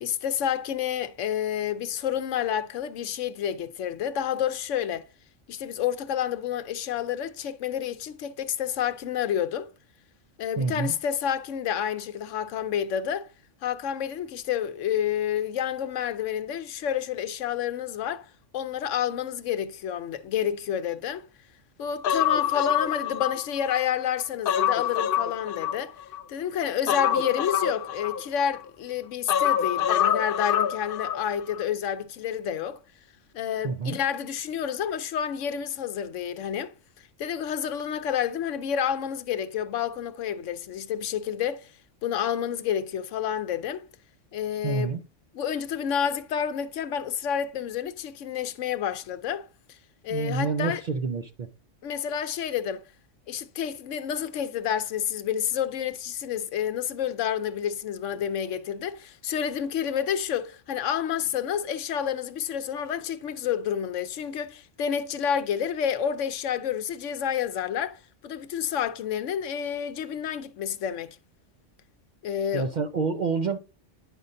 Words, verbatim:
İste sakini e, bir sorunla alakalı bir şey dile getirdi. Daha doğrusu şöyle. İşte biz ortak alanda bulunan eşyaları çekmeleri için tek tek site sakinini arıyordum. E, Hı Bir tane hı. site sakin de aynı şekilde Hakan Bey adı. Hakan Bey dedim ki işte e, yangın merdiveninde şöyle şöyle eşyalarınız var. Onları almanız gerekiyor gerekiyor dedim. Bu tamam falan ama dedi bana işte yer ayarlarsanız dedi alırım falan dedi. Dedim ki hani özel bir yerimiz yok. E, kilerli bir site de değil. Yani her dairenin kendine ait ya da özel bir kileri de yok. E, Hı hı. ileride düşünüyoruz ama şu an yerimiz hazır değil hani. Dedim ki hazır olana kadar dedim hani bir yere almanız gerekiyor. Balkona koyabilirsiniz. İşte bir şekilde bunu almanız gerekiyor falan dedim. Hı E, hı. Bu önce tabii nazik davranırken ben ısrar etmem üzerine çirkinleşmeye başladı. Hı, E, ne, hatta nasıl çirkinleşti? mesela şey dedim. İşte tehdit, nasıl tehdit edersiniz siz beni? Siz orada yöneticisiniz. E, nasıl böyle davranabilirsiniz bana demeye getirdi. Söylediğim kelime de şu. Hani almazsanız eşyalarınızı bir süre sonra oradan çekmek zor durumundayız. Çünkü denetçiler gelir ve orada eşya görürse ceza yazarlar. Bu da bütün sakinlerinin e, cebinden gitmesi demek. E, Ya sen ol- olacak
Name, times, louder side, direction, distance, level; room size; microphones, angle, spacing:
voice 1, 0.0-5.1 5.5-9.7 10.4-13.3 13.6-18.3 18.5-21.3 21.8-25.9 26.3-32.8 33.3-36.7 37.2-41.7 42.0-43.8 44.3-44.9 45.3-49.5 50.0-50.8 51.8-52.8 53.3-71.2 72.2-72.7, left 9 dB, 85° left, 1.0 m, -29 dB
voice 2, 10.6-10.9 33.6-34.0 44.6-45.0 50.1-51.5 72.5-73.6, right 4 dB, 55° right, 0.5 m, -28 dB
Human voice, 22.0-23.8 24.2-26.2 26.9-28.6 29.3-31.2 31.5-31.6, left 9 dB, 60° left, 0.6 m, -26 dB
10.0 x 5.4 x 2.5 m
omnidirectional pair, 1.2 m